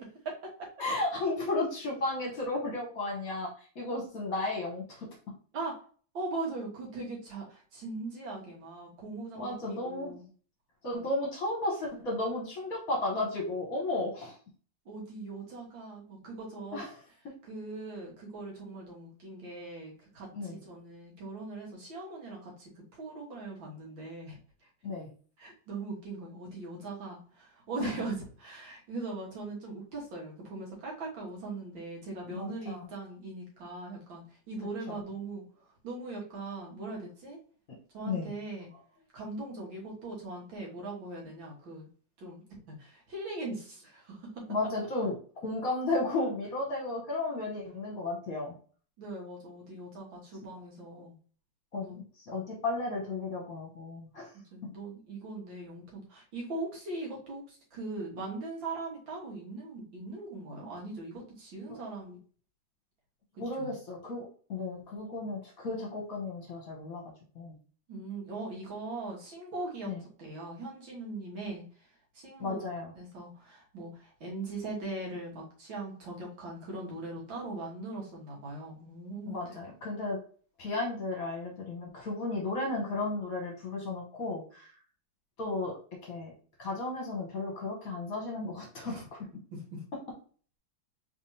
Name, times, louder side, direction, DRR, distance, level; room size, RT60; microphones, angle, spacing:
voice 1, 0.8-3.5 3.7-5.1 9.4-10.1 10.8-14.4 16.7-17.0 20.3-20.6 24.8-25.1 27.8-28.0 32.3-32.9 34.9-35.0 38.1-38.3 44.5-48.5 51.7-54.3 61.7-61.8 63.4-67.0 67.3-67.5 69.8-70.0 72.4-72.9 79.2-80.2 80.6-84.7 85.4-85.7 86.0-86.3 86.6-89.2, left 2 dB, 50° left, -1 dB, 1.4 m, -34 dB
voice 2, 6.1-10.3 10.9-11.0 14.9-16.8 17.4-24.4 25.4-35.4 35.8-37.4 37.9-38.7 39.1-41.9 42.2-44.4 49.0-51.2 51.8-52.0 54.5-62.2 63.6-63.7 67.9-71.6 72.1-72.6 72.9-79.6 88.8-89.1 89.5-89.8, right 2 dB, 75° right, -2 dB, 2.2 m, -40 dB
4.1 x 3.5 x 2.7 m, 0.42 s
omnidirectional pair, 2.1 m